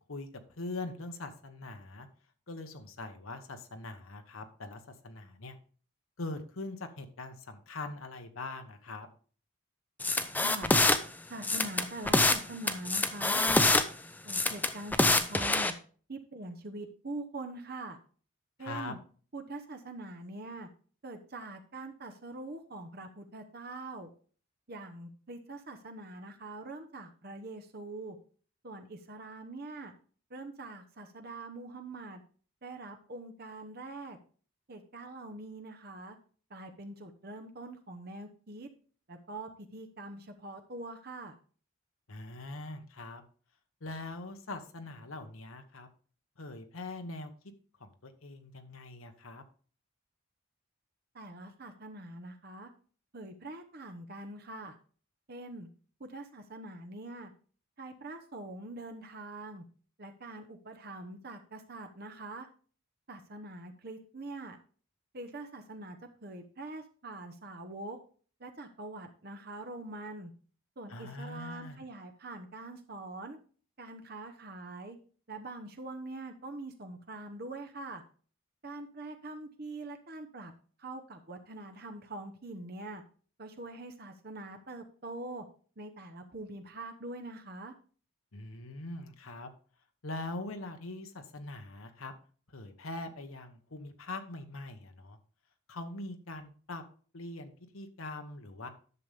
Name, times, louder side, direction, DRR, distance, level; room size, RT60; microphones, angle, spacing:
voice 1, 0.6-2.1 2.5-5.6 6.2-9.1 18.6-18.9 42.1-43.2 43.8-45.9 46.4-47.3 47.8-49.4 70.9-71.8 88.3-89.5 90.0-92.1 92.5-95.2 95.7-96.8 97.1-98.7, left 2 dB, 80° left, 6 dB, 1.1 m, -42 dB
sound 1, 10.0-11.0 11.4-12.4 12.7-13.8 14.3-15.7, left 2 dB, 10° left, 0.5 m, -25 dB
voice 2, 10.4-10.7 11.3-13.4 14.2-15.7 16.1-18.0 18.6-19.0 19.3-20.7 21.0-24.1 24.7-28.2 28.6-29.9 30.3-32.2 32.6-34.2 34.7-36.2 36.5-38.7 39.1-41.3 51.1-52.7 53.1-54.8 55.3-55.7 56.0-57.3 57.8-59.6 60.0-62.5 63.1-64.6 65.1-68.0 68.4-70.3 70.8-73.4 73.8-75.0 75.3-78.0 78.6-80.5 80.8-83.0 83.4-85.4 85.8-87.7, right 2 dB, 45° right, 4 dB, 0.9 m, -44 dB
11.0 x 7.0 x 3.4 m, 0.41 s
head